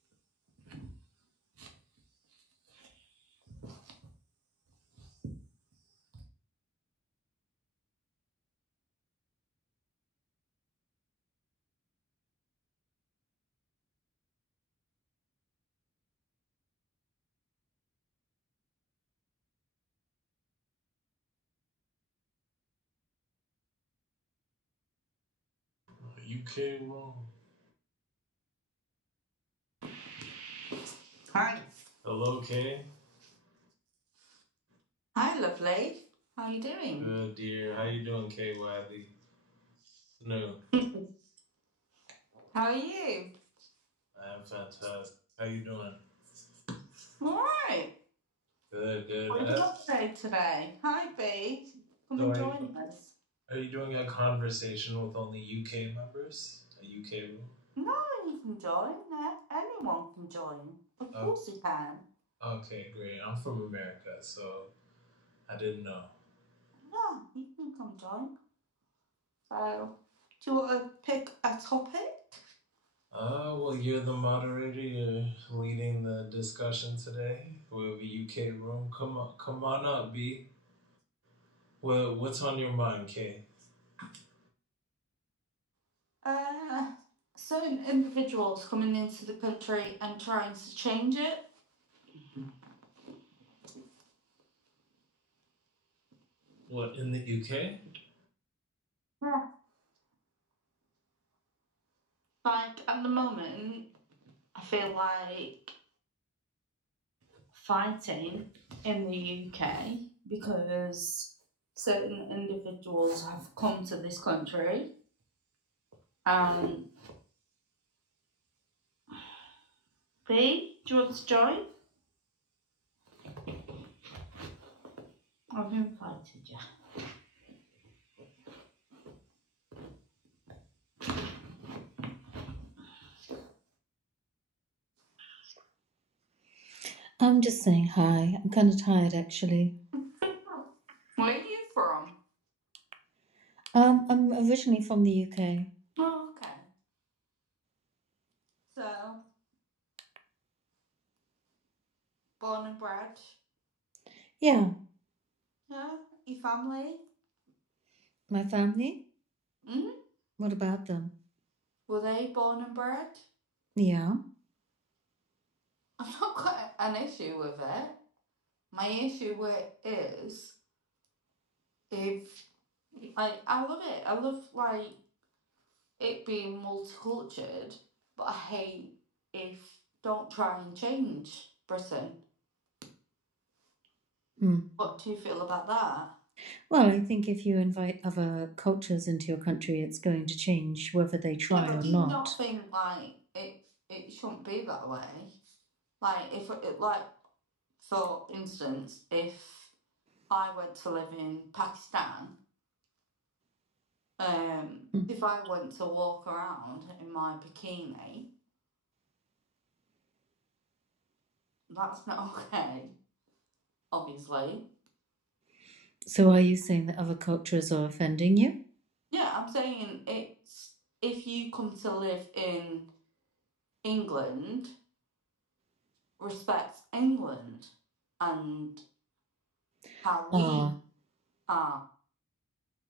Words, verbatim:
You came wrong. Hi. Hello, Kay. Hi, lovely. How are you doing? Good, dear. How you doing, Kay Wadley? No. How are you? I'm fantastic. How you doing? All right. Good, good. What are you up to today? Hi, B. Come so and join I, us. Are you doing a conversation with only U K members? A U K room? No, you can join. Anyone can join. Of oh. course you can. Okay, great. I'm from America, so I didn't know. No, you can come join. So, do you want to pick a topic? Uh, well, you're the moderator. You're leading the discussion today. We'll be U K room. Come on, come on up, B. Well, what's on your mind, Kay? Uh, certain individuals coming into the country and trying to change it. What, in the U K? Yeah. Like, at the moment, I feel like fighting in the U K because certain individuals have come to this country and B, do you want to join? I've invited you. I'm just saying hi. I'm kind of tired actually. Where are you from? Um, I'm originally from the U K. Oh, okay. So, born and bred? Yeah. Yeah? Your family? My family? Mm-hmm. What about them? Were they born and bred? Yeah. I've not got an issue with it. My issue with it is if, like, I love it. I love, like, it being multicultural, but I hate if don't try and change Britain. Mm. What do you feel about that? Well, I think if you invite other cultures into your country, it's going to change whether they try yeah, or not. Do you not think, like, it, it shouldn't be that way? Like, if it, like, for instance, if I went to live in Pakistan, um, mm. if I went to walk around in my bikini, that's not okay, obviously. So are you saying that other cultures are offending you? Yeah, I'm saying it's, if you come to live in England, respect England and how we uh, are.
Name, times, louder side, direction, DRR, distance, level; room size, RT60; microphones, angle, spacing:
voice 1, 26.0-27.3 32.0-32.9 37.0-39.1 40.2-40.6 44.1-45.1 45.4-45.9 46.3-46.4 46.9-47.2 48.7-49.6 52.2-52.5 53.5-57.5 61.1-61.3 62.4-64.6 65.5-66.1 73.1-80.4 81.8-83.4 84.0-84.2 96.7-97.8, left 1 dB, 70° right, 2 dB, 1.2 m, -35 dB
voice 2, 29.8-31.6 35.1-36.0 36.4-37.1 37.8-37.9 40.7-41.0 42.3-43.3 47.2-47.9 49.3-51.7 52.1-52.9 57.8-60.8 61.2-62.0 66.8-68.3 69.5-69.9 70.4-72.4 86.2-86.9 87.3-91.4 92.1-92.7 93.0-93.1 93.7-93.8 99.2-99.5 102.4-103.8 104.5-105.5 107.6-108.4 108.7-110.0 110.2-111.3 111.8-114.9 116.2-117.1 119.1-119.6 120.3-121.6 123.2-124.9 125.5-126.2 126.5-127.2 128.5-128.6 128.9-129.1 129.8-129.9 131.0-133.5 139.9-140.7 141.2-142.1 146.0-146.7 148.8-149.2 152.4-153.3 155.7-156.0 156.3-157.0 159.6-159.9 161.9-163.2 166.0-167.9 168.7-170.5 171.9-172.4 172.9-174.9 176.0-177.8 178.2-178.9 179.3-179.7 180.0-182.1 184.8-186.1 191.5-193.5 193.9-195.3 196.0-197.0 197.8-199.7 200.3-202.3 204.2-204.8 205.1-208.2 211.7-212.9 213.9-214.6 219.1-220.7 221.0-222.8 223.8-224.7 226.2-226.7 226.9-227.6 228.2-228.7 230.0-230.7 231.5-231.8, right 2 dB, 85° right, 4 dB, 0.8 m, -33 dB
voice 3, 136.7-139.7 143.7-145.7 154.4-154.8 158.3-158.9 160.4-161.1 163.8-164.2 184.4-184.6 186.4-192.3 204.9-205.1 216.1-218.5 229.9-230.0 230.3-230.7, right 3 dB, 30° right, 10 dB, 0.3 m, -27 dB
3.8 x 3.5 x 3.0 m, 0.40 s
head